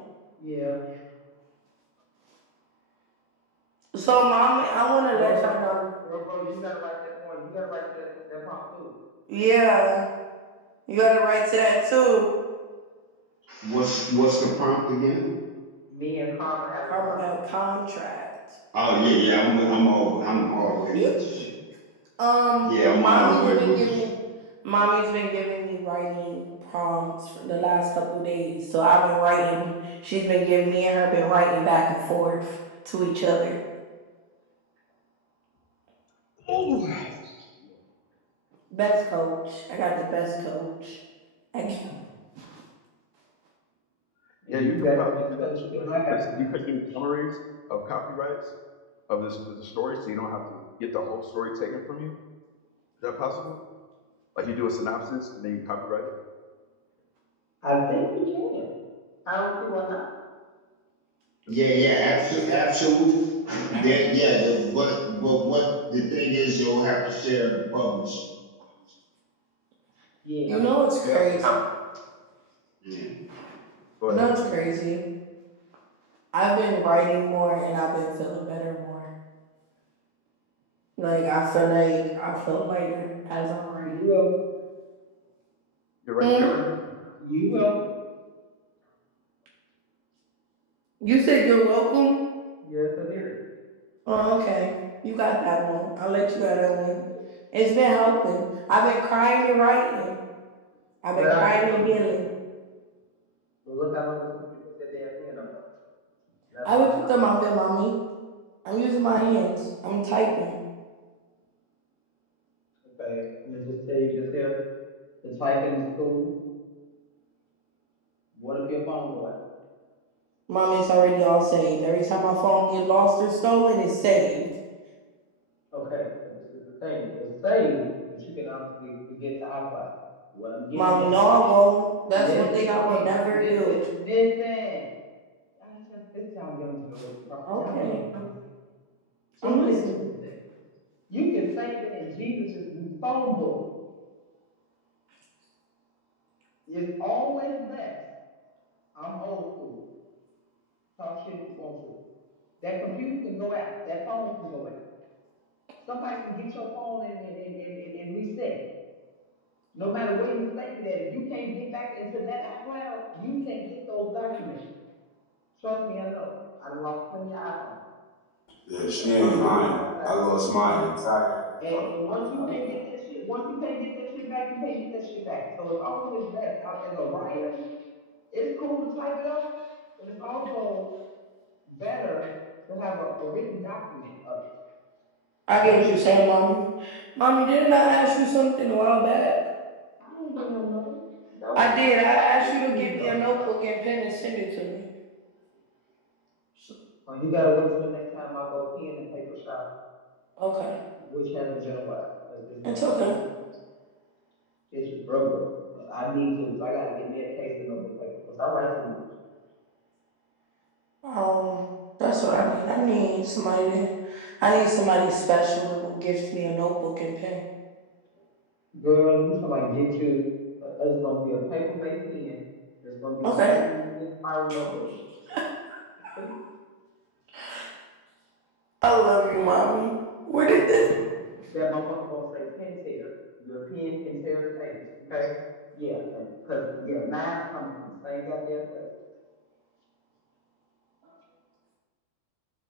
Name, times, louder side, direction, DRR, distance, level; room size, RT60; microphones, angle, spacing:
voice 1, 0.4-0.9 5.1-5.6 6.0-8.9 15.9-17.4 44.4-46.5 57.6-58.7 59.2-60.0 70.2-70.6 83.8-84.3 87.2-87.9 92.6-93.3 97.1-97.2 101.1-102.0 103.6-105.6 106.5-106.9 113.0-114.5 115.2-116.3 118.3-119.3 125.7-129.9 130.3-131.1 132.1-134.8 135.6-138.3 139.4-140.3 141.1-143.5 146.7-147.9 148.9-149.8 151.0-151.9 152.6-154.7 155.9-158.5 159.7-164.6 165.6-166.3 166.6-167.7 169.0-170.4 171.6-177.6 178.3-179.5 180.0-180.9 181.7-182.3 182.7-184.4 185.6-186.0 190.0-191.0 191.4-193.1 197.1-199.6 201.1-203.1 204.7-209.0 218.7-220.2 220.6-222.4 222.8-225.0 226.2-226.3 230.3-230.8 231.4-233.1 233.4-234.8 235.1-235.3 235.7-238.8, left 1 dB, 45° left, -8 dB, 1.0 m, -29 dB
voice 2, 3.9-5.9 9.3-10.1 10.9-12.3 16.9-18.3 20.9-21.1 22.2-22.7 23.0-24.1 24.7-32.6 32.9-33.6 38.7-41.0 41.5-41.8 42.4-42.5 63.7-63.8 70.5-71.5 73.3-73.6 74.1-75.0 76.3-79.1 81.0-84.0 86.2-86.6 91.0-92.2 94.1-94.7 95.0-97.0 97.5-100.1 101.0-102.3 106.7-107.9 108.7-110.5 120.5-124.5 130.8-133.8 137.5-138.3 139.4-140.0 185.5-189.4 191.6-194.8 200.4-200.8 202.6-203.2 211.0-211.6 212.0-217.4 223.2-223.6 225.3-225.5 226.0-226.3 227.3-227.7 228.8-229.9 230.3-230.9, right 3 dB, 90° right, -2 dB, 2.3 m, -22 dB
voice 3, 13.5-15.2 18.7-21.4 22.6-24.0 61.5-68.2 72.8-73.1, right 2 dB, 70° right, -10 dB, 1.8 m, -23 dB
voice 4, 36.5-37.3 37.6-37.8 41.9-42.0 44.5-45.9 46.5-47.4 47.7-48.5 49.1-52.2 53.0-53.6 54.4-56.1 61.5-61.6 71.0-71.4 74.0-74.3 86.1-86.8, left 6 dB, 85° left, 2 dB, 3.4 m, -30 dB
voice 5, 168.7-169.7 170.0-171.4 171.7-172.5, equal, 60° left, -5 dB, 3.2 m, -24 dB
13.5 x 5.1 x 2.3 m, 1.4 s
omnidirectional pair, 5.6 m